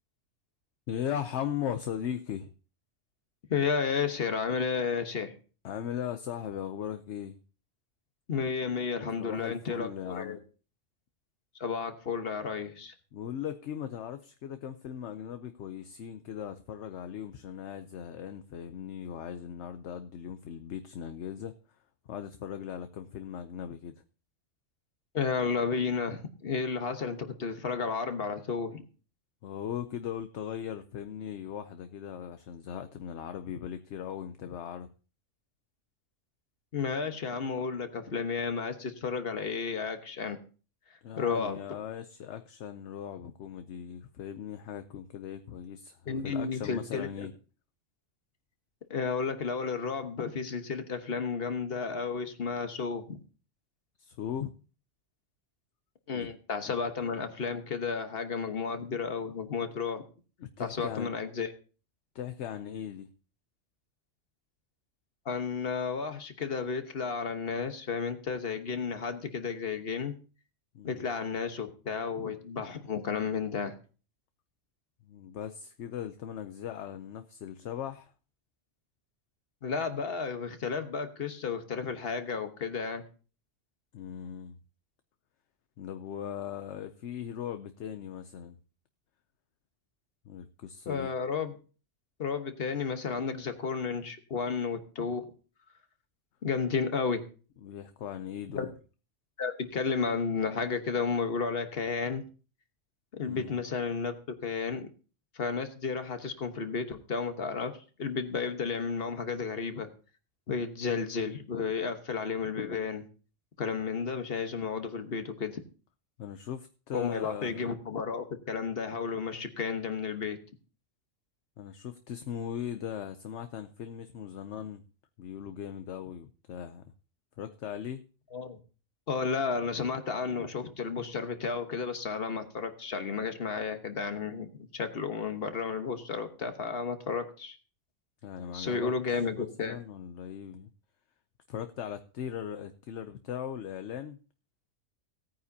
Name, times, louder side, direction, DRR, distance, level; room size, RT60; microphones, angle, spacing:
voice 1, 0.9-2.5 5.6-7.4 9.2-10.4 13.1-21.5 22.1-23.9 29.4-34.9 41.0-47.3 54.0-54.5 56.1-56.3 60.4-61.1 62.1-63.1 70.7-71.1 75.1-78.1 83.9-84.6 85.8-88.6 90.2-91.1 97.6-98.7 103.3-103.6 116.2-117.7 121.6-124.8 125.2-126.8 127.4-128.0 138.2-140.7 141.5-144.2, left 9 dB, 70° left, 9 dB, 0.9 m, -38 dB
voice 2, 3.5-5.4 8.3-10.4 11.6-12.9 25.1-28.8 36.7-40.4 41.2-41.6 46.1-47.3 48.9-53.2 56.1-60.0 60.6-61.5 65.2-70.1 70.8-73.8 79.6-83.0 90.9-91.5 92.2-95.3 96.4-97.2 98.5-98.7 99.4-102.2 103.1-104.1 104.4-104.9 105.3-107.7 108.0-109.9 110.5-113.1 113.6-115.6 116.9-120.4 128.3-128.6 129.1-137.6 138.5-139.8, left 5 dB, 50° left, 8 dB, 1.4 m, -32 dB
17.5 x 9.3 x 2.7 m, 0.36 s
omnidirectional pair, 1.3 m